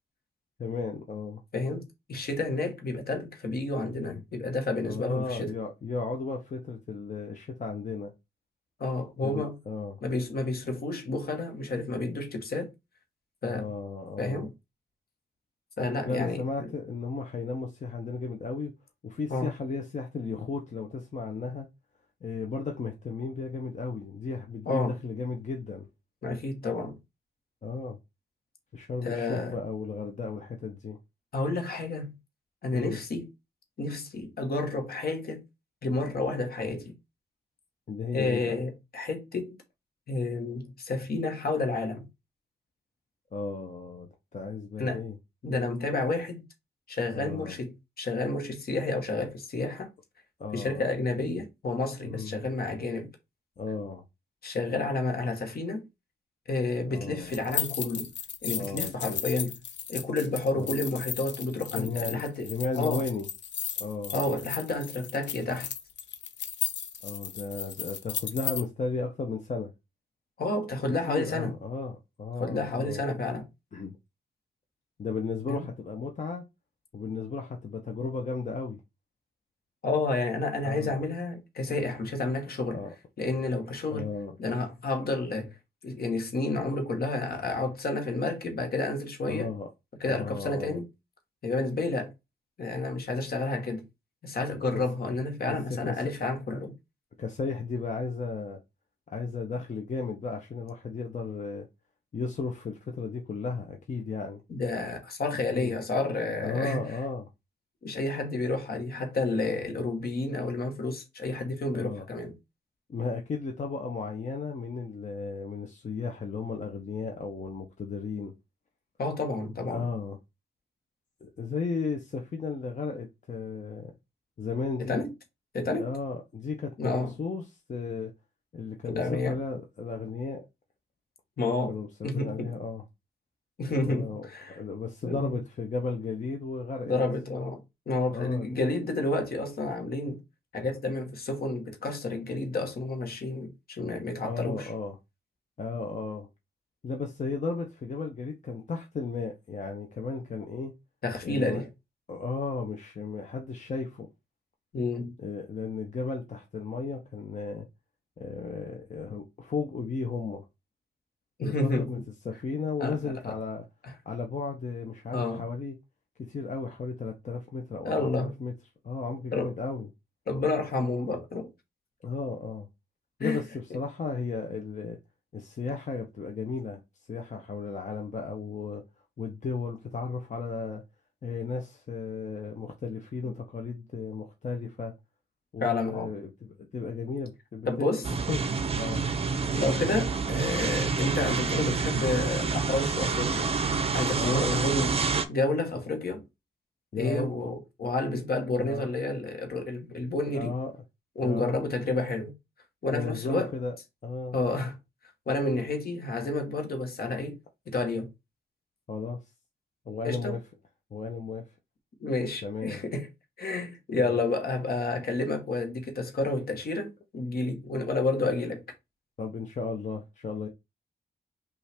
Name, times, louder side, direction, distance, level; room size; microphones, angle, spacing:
voice 1, 0.6-1.4 4.0-4.2 4.8-8.1 9.2-10.0 13.5-14.5 16.0-18.7 19.0-21.7 22.2-25.9 27.6-28.0 28.7-31.0 32.7-33.0 37.9-38.6 43.3-45.1 47.1-47.6 50.4-50.9 52.0-52.4 53.6-54.0 56.9-57.4 58.5-59.2 60.5-60.7 61.7-63.3 63.8-64.3 67.0-69.7 71.1-73.0 73.7-74.0 75.0-76.4 76.9-78.8 80.6-81.0 82.7-82.9 83.9-84.3 89.3-89.7 90.1-90.8 94.7-94.8 95.4-96.1 96.5-96.6 97.2-98.6 99.1-101.7 102.1-104.4 105.5-105.7 106.4-107.3 111.7-112.0 112.9-118.3 119.7-120.2 121.2-123.9 124.4-125.0 125.8-127.4 127.7-128.1 128.5-130.4 131.7-132.8 133.8-137.0 138.1-138.5 144.2-145.0 145.6-146.3 146.8-150.7 151.2-151.6 152.1-154.1 155.2-157.7 158.2-160.4 161.4-162.0 162.2-163.6 164.1-165.7 166.3-168.5 168.8-169.9 172.0-172.7 173.2-175.0 175.3-176.8 177.1-178.8 179.2-180.8 181.2-184.9 185.5-187.7 188.3-188.5 188.7-189.0 194.2-194.7 196.9-197.3 198.6-198.9 200.3-200.7 201.2-201.5 202.9-203.8 204.0-204.4 208.9-209.2 209.9-210.4 210.9-211.4 212.4-212.8 214.0-214.2 219.2-220.5, left 4 dB, 40° left, 0.6 m, -34 dB
voice 2, 1.5-5.5 8.8-9.6 10.0-12.7 13.4-13.7 14.2-14.5 15.8-16.7 19.3-19.5 24.6-24.9 26.2-27.0 29.0-29.6 31.3-32.1 32.6-33.3 33.8-35.5 35.8-36.9 38.1-39.6 40.1-42.1 44.8-45.0 45.4-46.4 46.9-49.9 50.5-53.1 54.4-55.9 56.5-58.1 58.4-59.6 59.9-62.5 62.7-63.0 64.1-65.7 70.4-71.5 72.4-73.5 75.4-75.7 79.8-82.8 83.2-84.1 84.4-85.5 85.8-89.5 90.0-90.9 91.4-92.1 92.6-93.8 94.2-96.7 104.5-106.8 107.8-112.3 119.0-119.9 124.8-125.1 125.5-125.9 126.8-127.1 128.9-129.4 131.4-131.8 132.0-132.5 133.6-134.6 135.0-135.4 136.8-137.6 137.9-140.2 140.5-144.7 151.0-151.7 154.7-155.2 161.4-161.9 162.8-163.1 163.8-163.9 165.1-165.4 167.8-168.3 169.3-169.5 170.3-171.5 173.2-173.4 185.6-186.1 187.7-188.1 189.5-193.7 193.9-194.9 195.3-196.2 197.0-200.5 201.2-202.3 202.8-203.5 204.3-204.7 205.3-207.4 207.7-208.1 210.0-210.3 212.0-213.1 213.4-218.6, left 3 dB, 60° left, 1.2 m, -30 dB
sound 1, 57.3-68.6, left 9 dB, 85° left, 0.6 m, -35 dB
sound 2, 188.0-195.2, right 5 dB, 35° right, 0.5 m, -28 dB
5.4 x 2.4 x 3.3 m
wide cardioid pair, 125°, 18 cm